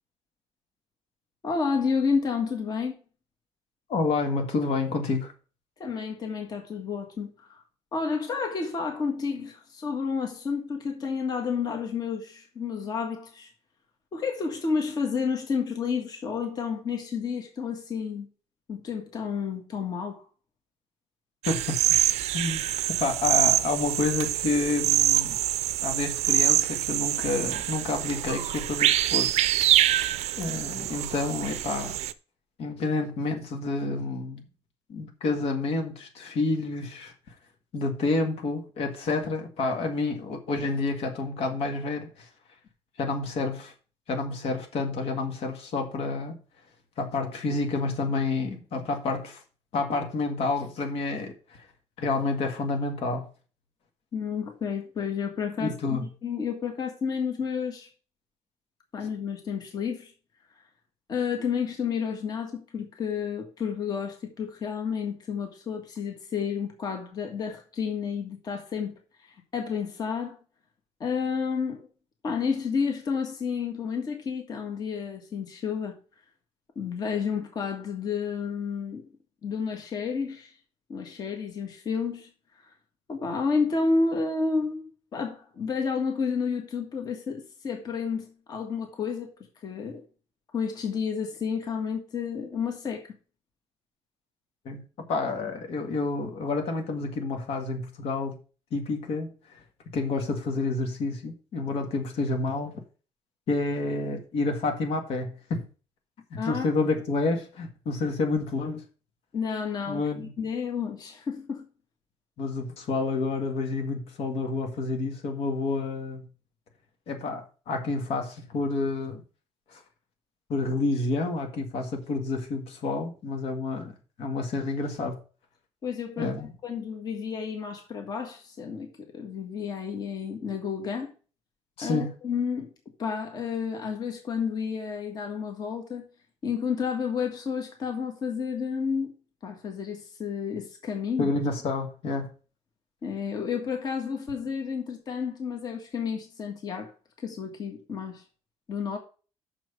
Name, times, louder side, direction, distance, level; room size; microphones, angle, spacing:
voice 1, 1.4-3.0 5.8-7.6 7.9-13.5 14.1-18.3 18.7-20.3 54.1-57.9 58.9-60.1 61.1-70.4 71.0-71.9 72.2-76.0 76.7-79.1 79.4-80.5 80.9-82.3 83.1-89.3 89.6-90.0 90.5-93.1 106.4-106.7 109.3-111.7 125.8-126.3 126.6-131.1 131.8-132.7 133.0-136.0 136.4-139.1 139.4-141.3 143.0-146.9 147.2-148.2 148.7-149.0, left 5 dB, 35° left, 1.7 m, -31 dB
voice 2, 3.9-5.3 21.5-21.8 22.3-22.7 23.0-25.4 25.8-29.4 29.8-30.1 30.4-32.0 32.6-34.4 34.9-37.1 37.7-42.3 43.0-43.7 44.1-46.4 47.0-49.4 49.7-51.7 52.0-53.3 55.6-56.1 94.7-98.4 98.7-99.6 99.9-102.8 103.5-105.6 106.3-108.8 109.9-110.3 112.4-116.3 117.1-119.2 119.7-119.8 120.5-125.2 126.2-126.5 131.8-132.1 141.2-142.3, left 3 dB, 60° left, 1.9 m, -29 dB
sound 1, 21.4-32.1, right 13 dB, 80° right, 0.6 m, -25 dB
6.4 x 6.1 x 6.8 m
cardioid pair, 175°, 11 cm